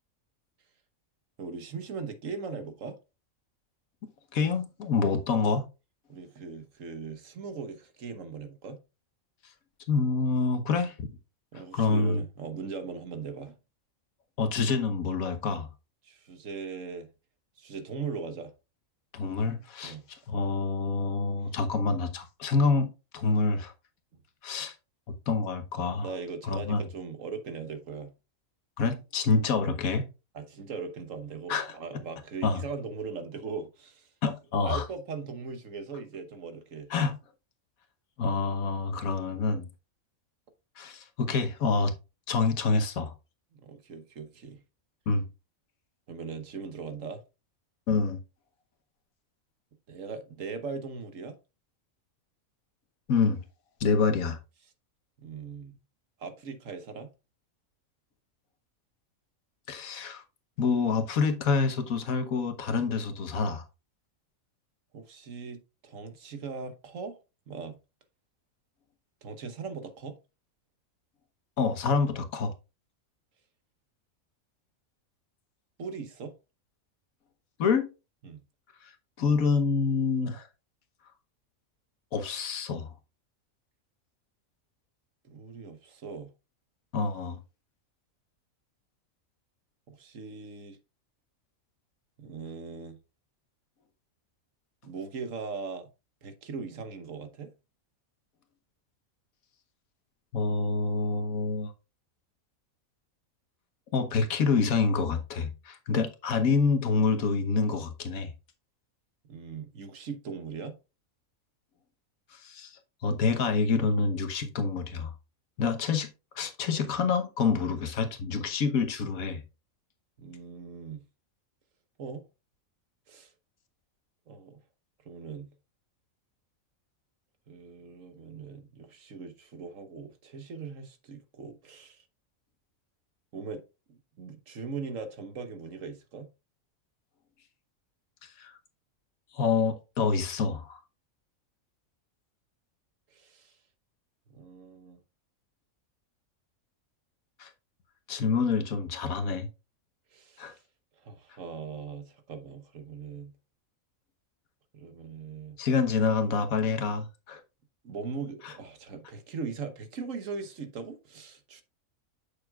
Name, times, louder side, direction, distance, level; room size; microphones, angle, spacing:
voice 1, 1.4-3.0 5.0-5.2 6.1-8.8 11.5-13.6 16.0-17.1 17.6-18.5 19.8-20.0 26.0-28.1 30.3-34.1 34.6-36.9 43.5-44.6 46.1-47.2 49.9-51.4 55.2-55.7 56.2-57.1 64.9-67.2 67.5-67.8 69.2-70.2 75.8-76.4 78.2-78.4 85.2-86.3 89.9-90.8 92.2-93.0 94.8-95.9 96.2-97.5 109.3-110.8 120.2-121.0 122.0-122.2 123.1-123.3 124.3-124.6 125.0-125.5 127.5-132.0 133.3-133.6 133.9-136.3 143.1-143.6 144.3-145.0 150.1-150.6 151.0-153.3 154.7-155.6 157.8-161.6, right 5 dB, 70° right, 1.4 m, -39 dB
voice 2, 4.3-5.6 9.9-11.1 11.7-12.2 14.4-15.7 19.1-23.7 24.4-24.7 25.3-26.1 26.4-26.8 28.8-30.0 31.5-31.7 32.4-32.6 34.2-34.8 36.9-37.1 38.2-39.7 40.8-41.9 42.3-43.1 45.1-45.2 47.9-48.2 53.1-53.4 53.8-54.4 59.7-60.2 60.6-63.6 71.6-72.5 77.6-77.9 79.2-80.5 82.1-82.9 86.9-87.4 100.3-101.7 103.9-108.3 112.4-112.7 113.0-115.1 115.6-116.1 116.4-119.4 138.4-138.5 139.3-140.8 147.4-147.5 148.1-149.5 150.4-150.5 155.6-157.4 158.4-158.5, left 4 dB, 85° left, 1.5 m, -27 dB
8.1 x 6.6 x 2.4 m
omnidirectional pair, 1.4 m